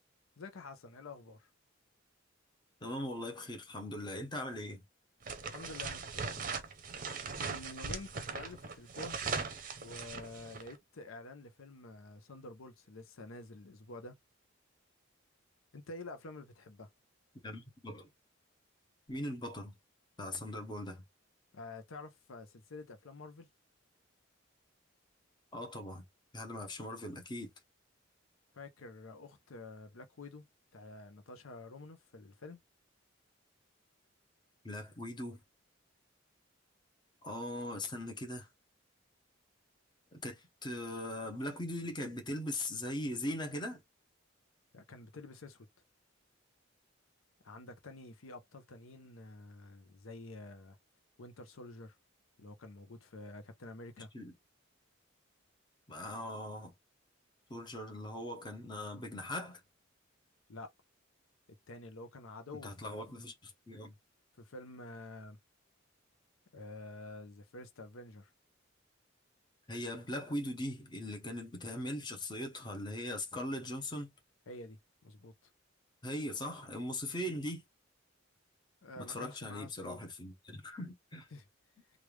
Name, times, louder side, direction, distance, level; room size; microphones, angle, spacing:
voice 1, 0.4-1.5 5.5-6.5 7.4-9.2 9.8-14.2 15.7-16.9 21.5-23.5 28.5-30.4 30.7-32.6 44.7-45.7 47.4-50.8 51.2-52.0 52.4-54.1 60.5-60.7 61.7-63.0 64.4-65.4 66.5-68.3 74.5-75.5 77.2-77.4 78.8-80.0 81.3-81.4, left 2 dB, 85° left, 0.7 m, -49 dB
voice 2, 2.8-4.8 17.4-18.1 19.1-19.7 20.2-21.0 25.5-26.0 26.3-27.5 34.6-35.4 37.2-38.5 40.2-43.8 54.1-54.3 55.9-56.7 57.5-59.6 62.6-63.9 69.7-74.1 76.0-77.6 79.0-81.3, left 1 dB, 20° left, 0.8 m, -40 dB
sound 1, 5.2-10.7, right 5 dB, 40° right, 0.6 m, -40 dB
3.2 x 2.5 x 3.1 m
head